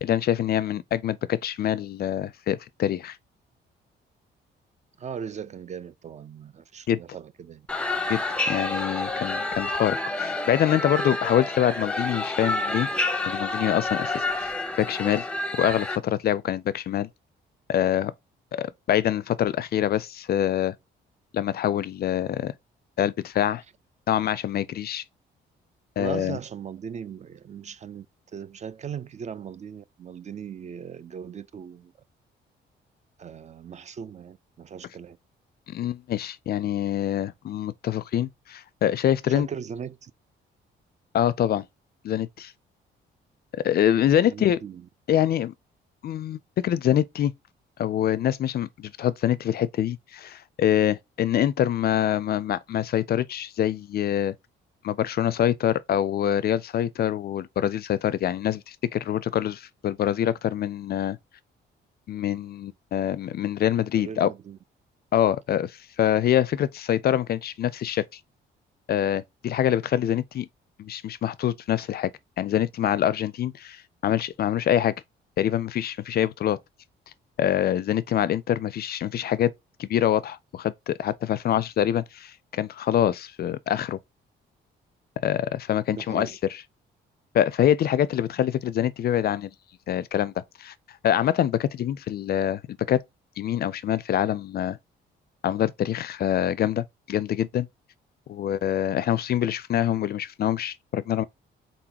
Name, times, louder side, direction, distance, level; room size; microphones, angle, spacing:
voice 1, 0.0-3.2 6.9-7.0 8.1-8.2 8.5-12.9 13.2-15.3 15.6-17.1 17.7-18.1 18.5-20.7 21.3-22.5 23.0-23.6 24.1-25.0 26.0-26.4 35.7-39.5 41.1-41.7 42.0-42.5 43.6-44.6 45.1-45.5 46.0-47.3 47.8-54.3 54.8-61.2 62.1-64.3 65.1-68.2 68.9-70.5 70.8-72.1 72.4-74.9 75.4-76.6 77.4-79.5 79.8-84.0 85.2-86.6 87.3-89.5 89.9-90.3 90.6-90.7 91.0-93.0 93.4-94.8 95.4-97.7 98.3-101.2, left 10 dB, 50° left, 0.4 m, -25 dB
voice 2, 5.0-7.7 26.0-28.1 28.3-31.9 33.2-35.2 39.3-40.1 44.2-44.9 64.0-64.6 85.9-86.4, right 7 dB, 35° right, 0.4 m, -38 dB
sound 1, 7.7-16.0, left 2 dB, 5° left, 0.7 m, -29 dB
3.9 x 3.8 x 2.9 m
cardioid pair, 90°, 20 cm